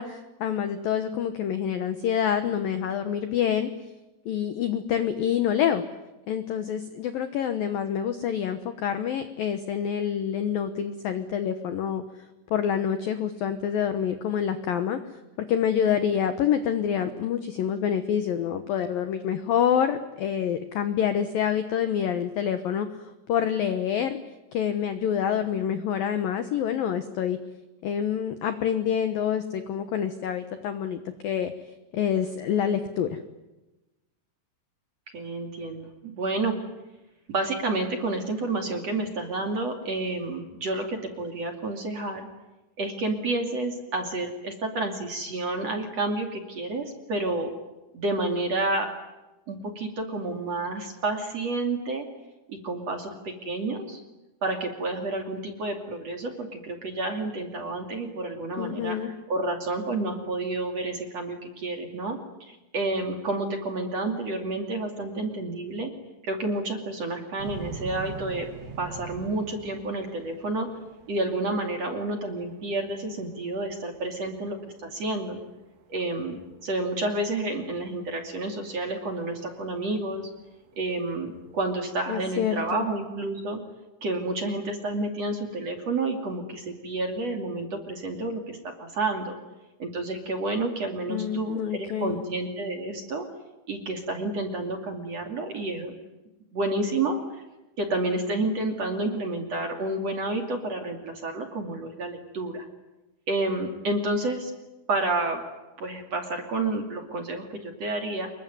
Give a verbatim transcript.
Además de todo eso, como que me genera ansiedad, no me deja dormir bien y, y, termi- y no leo. Entonces, yo creo que donde más me gustaría enfocarme es en el en no utilizar el teléfono por la noche, justo antes de dormir, como en la cama, porque me ayudaría, pues me tendría muchísimos beneficios, ¿no? Poder dormir mejor, eh, cambiar ese hábito de mirar el teléfono por leer, que me ayuda a dormir mejor además. Y bueno, estoy em, aprendiendo, estoy como con este hábito tan bonito que es la lectura. Que entiendo. Bueno, básicamente con esta información que me estás dando, em, yo lo que te podría aconsejar es que empieces a hacer esta transición al cambio que quieres, pero de manera un poquito como más paciente y con pasos pequeños para que puedas ver algún tipo de progreso, porque creo que ya has intentado antes y por alguna manera Ujú, o razón, pues no has podido ver ese cambio que quieres, ¿no? Em, como te comentaba anteriormente, es bastante entendible. Creo que muchas personas caen en ese hábito de pasar mucho tiempo en el teléfono y de alguna manera uno también pierde ese sentido de estar presente en lo que está haciendo. Em, se ve muchas veces en, en las interacciones sociales cuando uno está con amigos, em, cuando estás es en el cierto. trabajo incluso, que mucha gente está metida en su teléfono y como que se pierde el momento presente o lo que está pasando. Entonces, qué bueno que al menos Mm, tú ok. eres consciente de esto y que estás intentando cambiarlo y es buenísimo que también estés intentando implementar un buen hábito para reemplazarlo como lo es la lectura. Em, entonces, para pues pasar con los consejos que yo te daría,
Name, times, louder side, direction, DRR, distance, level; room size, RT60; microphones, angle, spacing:
voice 1, 0.0-3.7 4.3-5.8 6.3-12.0 12.5-15.0 15.4-24.2 24.5-27.4 27.8-31.5 31.9-33.2 58.6-59.1 82.1-82.9 91.1-92.2, left 9 dB, 80° left, 10 dB, 2.0 m, -27 dB
voice 2, 35.1-36.6 37.3-42.3 42.8-47.5 47.9-49.0 49.5-52.1 52.5-54.0 54.4-65.9 66.2-68.5 68.8-70.7 71.1-75.4 75.9-80.3 80.8-83.6 84.0-89.3 89.8-93.3 93.7-95.9 96.5-97.2 97.8-102.7 103.3-104.5 104.9-105.4 105.8-108.3, right 2 dB, 40° right, 4 dB, 2.8 m, -30 dB
sound 1, 67.4-81.6, right 5 dB, 70° right, 4.9 m, -44 dB
26.5 x 23.0 x 9.4 m, 1.0 s
omnidirectional pair, 5.9 m